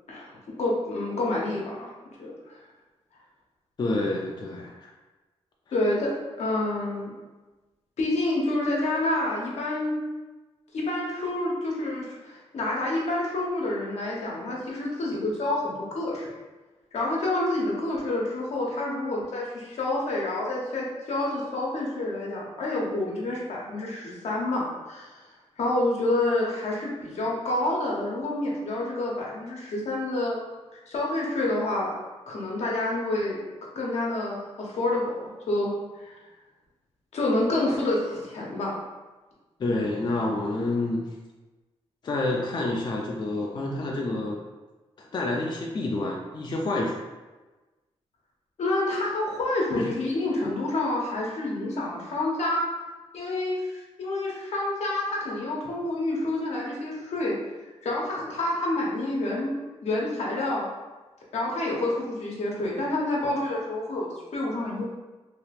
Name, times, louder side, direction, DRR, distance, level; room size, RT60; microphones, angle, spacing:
voice 1, 0.6-1.9 2.2-2.6 5.7-6.1 6.4-7.1 8.0-9.9 10.7-16.3 16.9-25.2 25.6-30.4 30.9-31.9 32.3-33.4 33.7-36.2 37.1-38.8 48.6-52.7 53.1-57.4 57.8-59.6 59.8-60.7 61.3-64.8, left 2 dB, 80° left, -4 dB, 0.8 m, -28 dB
voice 2, 3.8-4.9 39.6-41.1 42.0-44.4 45.1-47.0 49.8-49.9, left 2 dB, 40° left, -1 dB, 0.4 m, -28 dB
2.8 x 2.3 x 3.3 m, 1.2 s
cardioid pair, 100°, 11 cm